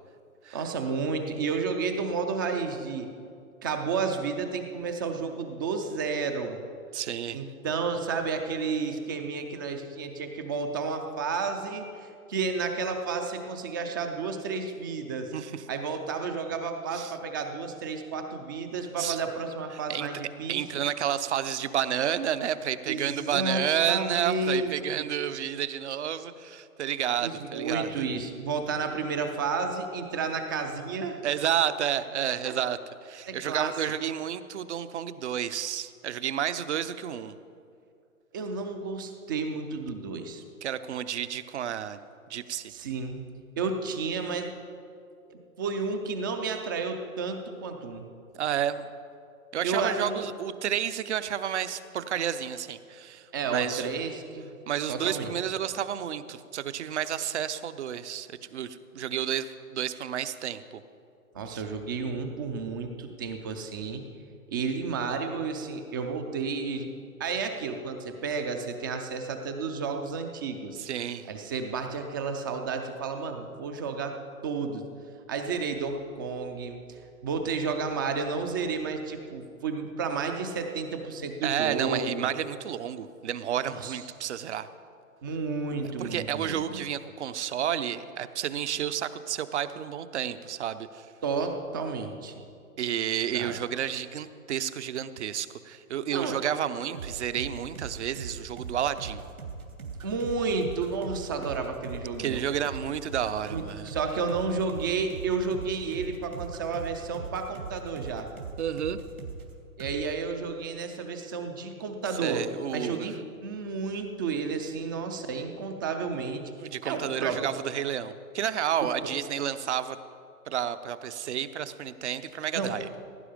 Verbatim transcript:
Nossa, muito. E eu joguei no modo raiz de acabou as vidas, tem que começar o jogo do zero. Sim. Então, sabe, aquele esqueminha que nós tinha, tinha que voltar uma fase, que naquela fase você conseguia achar duas, três vidas. Aí voltava, jogava a fase para pegar duas, três, quatro vidas para fazer a próxima fase entra, mais difícil. Entra naquelas fases de banana, né? Para ir pegando Exatamente. banana, para ir pegando vida de novo. Tá ligado, tá ligado. Muito isso. Voltar na primeira fase, entrar na casinha. Exato, é, é exato. É eu, jogava, eu joguei muito Donkey Kong dois. Eu joguei mais o dois do que o um. Eu não gostei muito do dois. Que era com o Didi e com a Gypsy. Sim, eu tinha, mas foi um que não me atraiu tanto quanto um. Ah, é? Eu achava eu... jogos... O três é que eu achava mais porcariazinho, assim. É, mas, o três... Mas os dois primeiros eu gostava muito. Só que eu tive mais acesso ao dois. Eu, eu joguei o dois por mais tempo. Nossa, eu joguei um por muito tempo, assim. Ele e Mario, assim, eu voltei. Aí é aquilo, quando você pega, você tem acesso até dos jogos antigos. Sim. Aí você bate aquela saudade e fala, mano, vou jogar todos. Aí zerei Donkey Kong, voltei a jogar Mario, não zerei, mas tipo, fui pra mais de setenta por cento do é, jogo. É, não, mas Mario é muito longo, demora Nossa. muito pra você zerar. Muito. Porque muito, é o jogo que vinha com o console, é pra você não encher o saco do seu pai por um bom tempo, sabe? Totalmente. E, e o jogo era gigantesco, gigantesco. Eu, eu jogava muito e zerei muitas vezes o jogo do Aladdin. Muito! Nossa, adorava aquele jogo. Aquele jogo era muito da hora, mano. Só que eu não joguei, eu joguei ele pra quando saiu a versão pra computador já. Uhum. E aí, aí eu joguei nessa versão de computador. Sei, o... Aí joguei muito ele, assim, nossa, incontavelmente. De computador é, eu jogava o do Rei Leão. Que na real, a Disney lançava pra, pra P C, pra Super Nintendo e pra Mega Drive.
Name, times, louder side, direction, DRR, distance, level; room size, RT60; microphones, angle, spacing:
voice 1, 0.5-3.1 3.6-6.6 7.3-15.3 15.7-20.8 22.9-25.1 27.2-31.2 32.4-32.6 33.3-33.7 38.3-40.4 42.7-43.2 43.6-44.5 45.3-48.0 49.6-50.3 53.3-54.5 54.9-55.3 61.3-64.0 64.5-66.9 67.2-70.8 71.3-74.2 74.4-74.8 75.3-82.3 83.7-84.0 85.2-86.8 91.2-92.3 93.3-93.5 96.1-96.4 100.0-102.4 103.5-108.3 109.8-112.5 112.7-116.4 116.8-117.5 118.8-119.1 122.5-122.8, right 4 dB, 15° right, 6 dB, 0.4 m, -31 dB
voice 2, 6.9-7.4 15.3-15.6 16.9-17.1 19.0-19.2 19.9-20.1 20.5-28.1 31.2-37.3 40.6-42.0 42.3-42.7 48.3-48.8 49.5-53.9 54.7-60.6 61.5-61.6 70.8-71.3 81.4-84.7 86.0-91.1 92.8-99.2 102.2-103.9 108.6-109.0 112.2-113.1 116.6-120.0 120.5-123.0, right 9 dB, 55° right, 12 dB, 0.8 m, -31 dB
sound 1, 96.9-109.5 109.8-110.0, right 5 dB, 80° right, 3.1 m, -40 dB
17.5 x 9.7 x 5.1 m, 2.4 s
hypercardioid pair, 130°, 42 cm